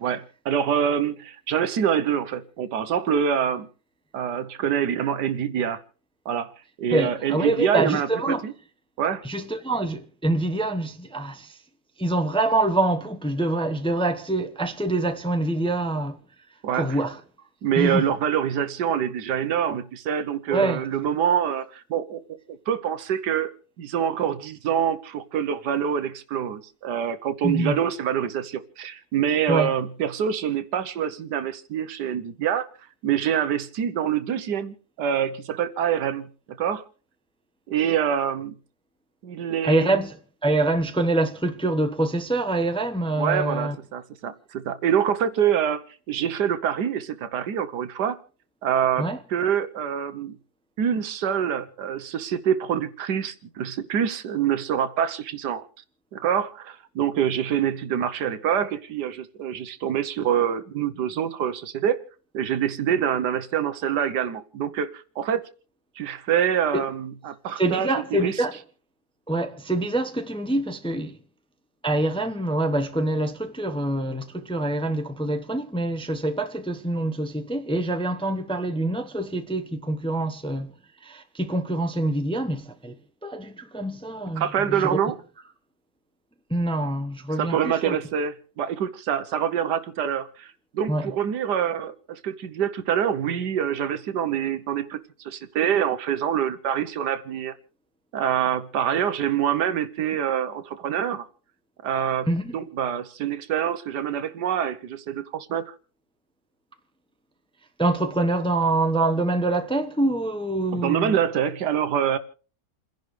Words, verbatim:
Ouais. Alors, euh, j'investis dans les deux en fait. Bon, par exemple, euh, euh, tu connais évidemment Nvidia. Voilà. Et euh, Oui. Ah oui, oui, Nvidia, il bah y en a un plus justement, petit. Ouais. justement, je- Nvidia, je me suis dit, ah, ils ont vraiment le vent en poupe. Je devrais, je devrais axer- acheter des actions Nvidia Ouais. pour voir. Mais euh, leur valorisation, elle est déjà énorme, tu sais. Donc, euh, Ouais, le moment, euh, bon, on, on- on peut penser que ils ont encore dix ans pour que leur valo, elle explose. Euh, quand on dit valo, c'est valorisation. Mais ouais, euh, perso, je n'ai pas choisi d'investir chez Nvidia, mais j'ai investi dans le deuxième, euh, qui s'appelle A R M, d'accord? Et euh, il est, ARM, il, ARM, je connais la structure de processeur A R M. Ouais, voilà, euh, c'est ça, c'est ça, c'est ça. Et donc, en fait, euh, j'ai fait le pari, et c'est un pari, encore une fois, euh, ouais, que euh, une seule euh, société productrice de ces puces ne sera pas suffisante. D'accord? Donc, euh, j'ai fait une étude de marché à l'époque, et puis euh, je, euh, je suis tombé sur euh, une ou deux autres euh, sociétés, et j'ai décidé d'in- d'investir dans celle-là également. Donc, euh, en fait, tu fais euh, c'est un c'est partage de bizarre, tes c'est bizarre. risques. Ouais, c'est bizarre ce que tu me dis parce que A R M, ouais, bah, je connais la structure, euh, la structure A R M des composants électroniques, mais je ne savais pas que c'était aussi le nom de société. Et j'avais entendu parler d'une autre société qui concurrence, euh, qui concurrence Nvidia, mais ça s'appelle pas du tout comme ça. Tu te rappelles de Je leur reviens. nom? Non, je Ça reviens pourrait plus sur le. m'intéresser. Bah, écoute, ça, ça reviendra tout à l'heure. Donc, Ouais, pour revenir euh, à ce que tu disais tout à l'heure, oui, euh, j'investis dans des, dans des petites sociétés en faisant le, le pari sur l'avenir. Euh, par ailleurs, j'ai moi-même été euh, entrepreneur. Euh, mhm. donc, bah, c'est une expérience que j'amène avec moi et que j'essaie de transmettre. T'es entrepreneur dans, dans le domaine de la tech Dans le domaine ou... de la tech, alors, euh,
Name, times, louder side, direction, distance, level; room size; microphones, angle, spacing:
voice 1, 0.0-3.7 4.1-5.8 6.2-6.5 6.8-8.5 9.0-9.2 16.6-17.0 17.6-22.2 22.5-23.5 23.8-32.7 33.0-36.8 37.7-38.5 39.2-39.9 43.2-48.2 48.6-50.4 50.8-55.7 56.1-62.0 62.3-65.4 66.0-68.3 84.4-85.2 87.4-97.5 98.1-101.3 101.8-105.7 110.7-112.2, right 9 dB, 80° right, 1.5 m, -26 dB
voice 2, 6.9-8.5 9.2-11.5 12.0-16.2 16.7-17.2 17.8-18.0 20.5-20.8 27.4-27.7 29.5-29.7 39.6-40.1 40.4-43.8 49.0-49.2 66.7-66.8 67.6-68.5 69.3-71.2 71.8-80.7 81.0-82.9 83.2-85.0 86.5-87.9 90.9-91.1 102.3-102.5 107.8-111.2, right 2 dB, 5° left, 0.8 m, -25 dB
29.0 x 10.5 x 3.3 m
omnidirectional pair, 1.8 m